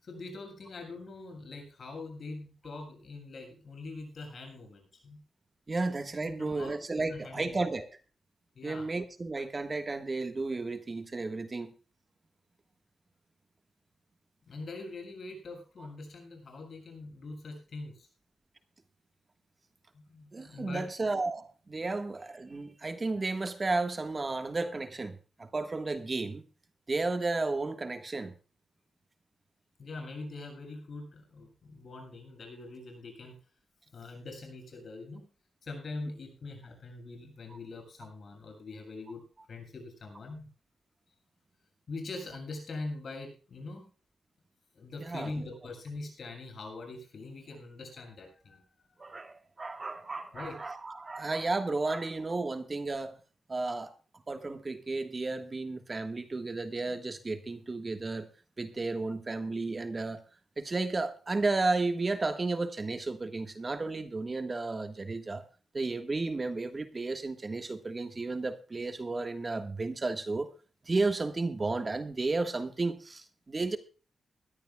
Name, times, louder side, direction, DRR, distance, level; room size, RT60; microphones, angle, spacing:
voice 1, 0.0-5.2 6.2-7.7 8.5-8.9 14.5-18.1 19.9-20.8 29.8-33.4 33.9-35.3 35.6-39.2 39.5-40.5 41.9-43.9 44.7-48.9 50.3-50.6, left 3 dB, 55° left, 3 dB, 7.5 m, -43 dB
voice 2, 5.7-7.9 8.6-11.7 20.3-26.4 26.9-28.3 45.0-45.4 49.0-53.2 53.5-53.9 54.3-58.3 58.6-60.2 60.6-65.4 65.7-70.5 70.8-73.8, right 3 dB, 30° right, 8 dB, 1.5 m, -33 dB
21.0 x 13.5 x 2.3 m, 0.36 s
wide cardioid pair, 115°, 0 cm